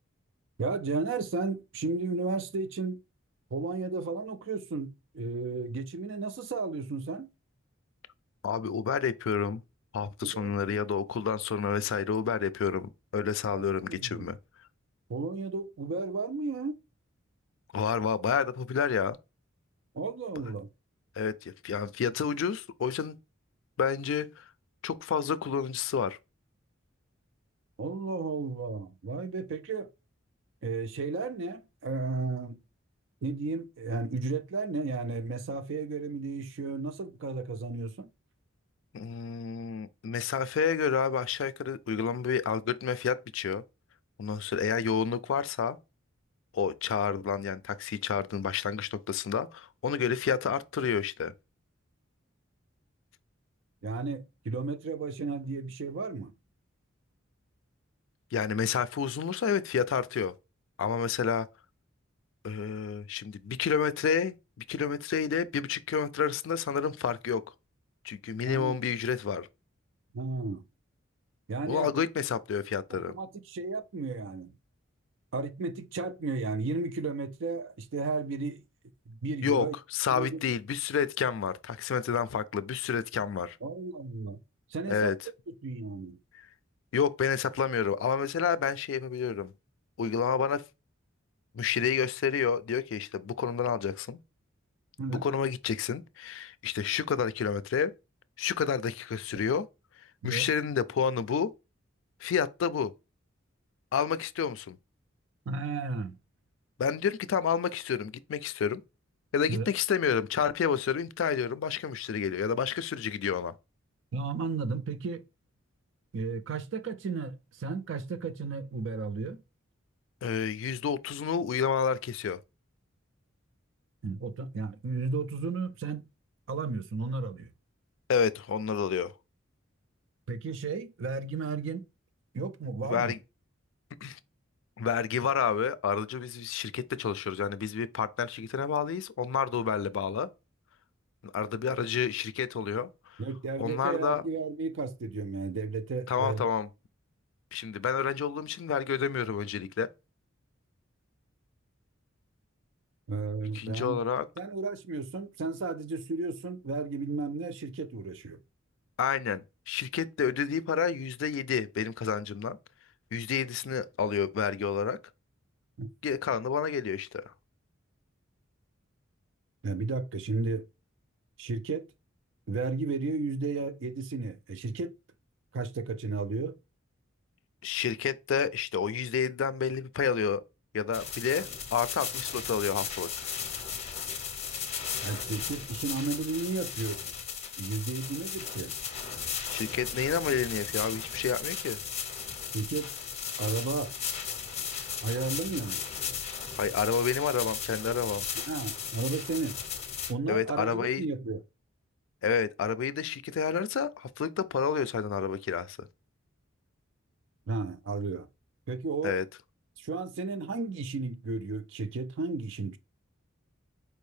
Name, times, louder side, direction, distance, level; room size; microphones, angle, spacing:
voice 1, 0.6-3.0 3.5-7.3 10.2-10.5 13.5-14.3 15.1-16.8 19.9-20.7 27.8-29.9 30.6-32.6 33.2-38.1 53.8-56.3 68.4-68.8 70.1-70.6 71.5-71.9 72.9-74.5 75.3-78.6 79.1-79.7 80.2-80.5 83.6-84.4 84.7-85.1 85.6-86.2 95.0-95.2 100.2-100.5 105.5-106.1 109.5-109.7 114.1-115.2 116.1-119.4 124.0-126.1 126.5-127.5 130.3-131.9 132.3-133.1 143.2-146.5 153.1-154.0 154.4-158.4 165.8-165.9 169.6-170.7 171.4-171.8 172.5-174.9 175.5-176.6 185.0-187.0 187.6-188.7 192.5-192.9 193.4-193.9 195.0-195.8 198.4-199.6 200.1-201.4 207.5-208.3 208.7-209.2 209.8-212.8, right 4 dB, 65° right, 0.4 m, -33 dB
voice 2, 8.4-9.6 9.9-14.4 17.7-19.2 21.2-23.2 23.8-24.4 24.8-26.2 38.9-43.6 44.2-45.8 46.5-51.3 58.3-60.3 60.8-61.5 62.4-67.4 68.0-69.5 71.7-73.1 79.4-79.7 79.9-83.6 84.9-85.2 86.3-86.5 86.9-89.5 90.0-90.6 91.5-94.2 95.1-97.9 98.4-99.7 100.2-101.5 102.2-102.9 103.9-104.8 106.8-108.8 109.3-113.5 120.2-122.4 128.1-129.1 132.9-133.2 134.0-134.2 134.8-140.3 141.2-142.9 143.6-144.2 146.1-146.7 147.5-149.9 153.5-154.3 159.0-162.6 163.1-165.0 166.0-167.3 177.6-180.4 180.7-183.1 189.5-191.8 196.5-198.2 200.3-201.1 202.2-205.8 209.0-209.2, left 7 dB, 70° left, 0.3 m, -29 dB
sound 1, 180.9-200.1, left 7 dB, 30° left, 0.6 m, -36 dB
4.5 x 2.7 x 3.2 m
head